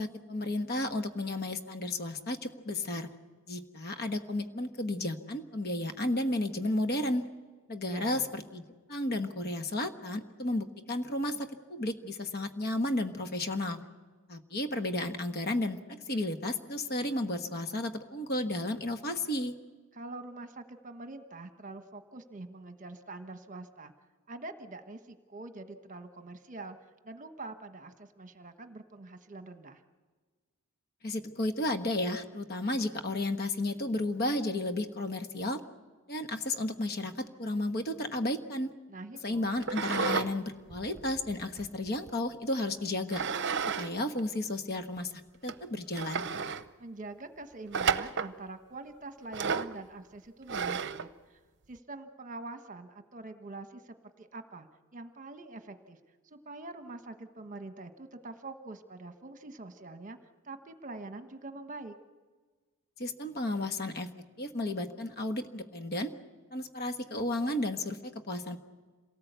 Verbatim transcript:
Target pemerintah untuk menyamai standar swasta cukup besar jika ada komitmen kebijakan, pembiayaan, dan manajemen modern. Negara seperti Jepang dan Korea Selatan itu membuktikan rumah sakit publik bisa sangat nyaman dan profesional. Tapi perbedaan anggaran dan fleksibilitas itu sering membuat swasta tetap unggul dalam inovasi. Kalau rumah sakit pemerintah terlalu fokus nih mengejar standar swasta, ada tidak resiko jadi terlalu komersial dan lupa pada akses masyarakat berpenghasilan rendah? Resiko itu ada ya, terutama jika orientasinya itu berubah jadi lebih komersial dan akses untuk masyarakat kurang mampu itu terabaikan. Nah itu, Keseimbangan antara layanan berkualitas dan akses terjangkau itu harus dijaga supaya fungsi sosial rumah sakit tetap berjalan. menjaga keseimbangan antara kualitas layanan dan akses itu memang sulit. Sistem pengawasan atau regulasi seperti apa yang paling efektif supaya rumah sakit pemerintah itu tetap fokus pada fungsi sosialnya, tapi pelayanan juga membaik. Sistem pengawasan efektif melibatkan audit independen, transparansi keuangan, dan survei kepuasan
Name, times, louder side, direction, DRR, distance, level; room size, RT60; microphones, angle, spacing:
voice 1, 0.0-3.1 3.5-7.2 7.7-8.6 8.9-13.8 14.3-15.8 16.1-19.5 31.0-35.6 36.1-38.7 39.2-43.2 43.8-46.2 63.0-64.1 64.4-66.1 66.5-68.6, left 1 dB, 45° left, 7 dB, 1.3 m, -33 dB
voice 2, 7.8-8.3 19.9-23.9 24.3-26.8 27.0-29.8 38.9-39.5 46.8-51.4 51.7-56.0 56.2-60.2 60.4-62.0, right 2 dB, 35° right, 8 dB, 1.2 m, -45 dB
sound 1, 39.6-40.3 40.7-42.1 43.1-43.9 44.2-44.3 45.0-45.1 45.5-45.6 45.9-46.6 47.7-48.3 49.3-49.8 50.5-51.1, right 6 dB, 55° right, 0.8 m, -32 dB
27.0 x 18.5 x 8.2 m, 1.4 s
head